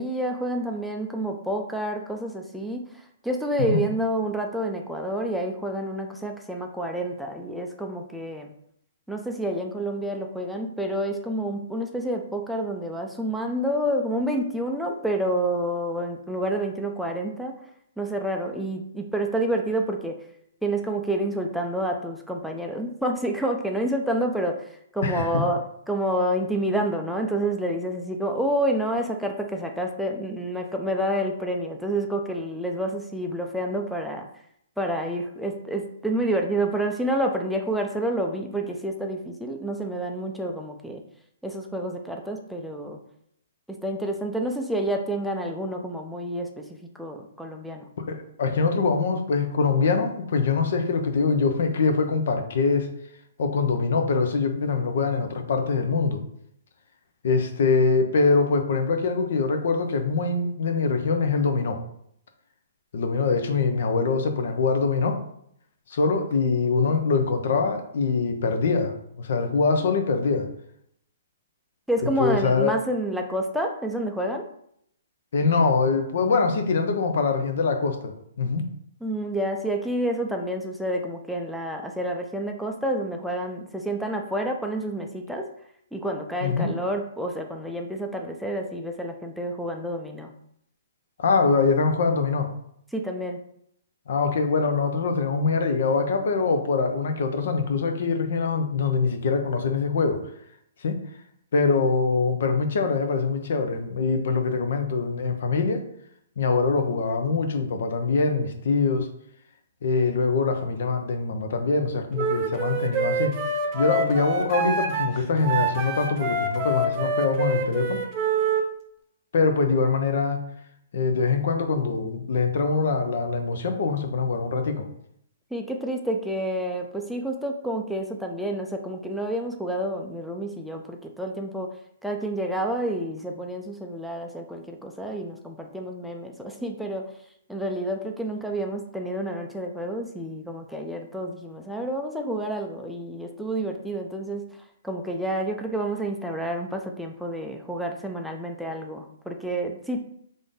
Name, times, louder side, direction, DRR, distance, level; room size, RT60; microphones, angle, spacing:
voice 1, 0.0-8.5 9.1-17.6 18.0-20.2 20.6-34.3 34.8-41.0 41.4-43.0 43.7-46.7 47.0-47.9 71.9-74.5 79.0-85.5 85.9-90.3 92.9-93.4 125.5-131.8 132.0-137.1 137.5-144.5 144.8-150.0, right 1 dB, ahead, 2 dB, 0.4 m, -29 dB
voice 2, 25.0-25.4 48.1-52.9 53.4-56.2 57.2-61.8 62.9-65.2 65.9-70.5 72.2-72.7 75.3-78.7 86.4-86.7 91.2-92.5 94.1-100.2 100.8-101.0 101.5-105.8 106.4-109.1 109.8-113.3 113.7-118.0 119.3-120.4 120.9-124.9, left 4 dB, 65° left, 6 dB, 0.6 m, -23 dB
Wind instrument woodwind instrument, 112.1-118.7, right 3 dB, 35° right, 0.7 m, -26 dB
3.7 x 2.6 x 3.5 m, 0.71 s
hypercardioid pair, 135°, 0 cm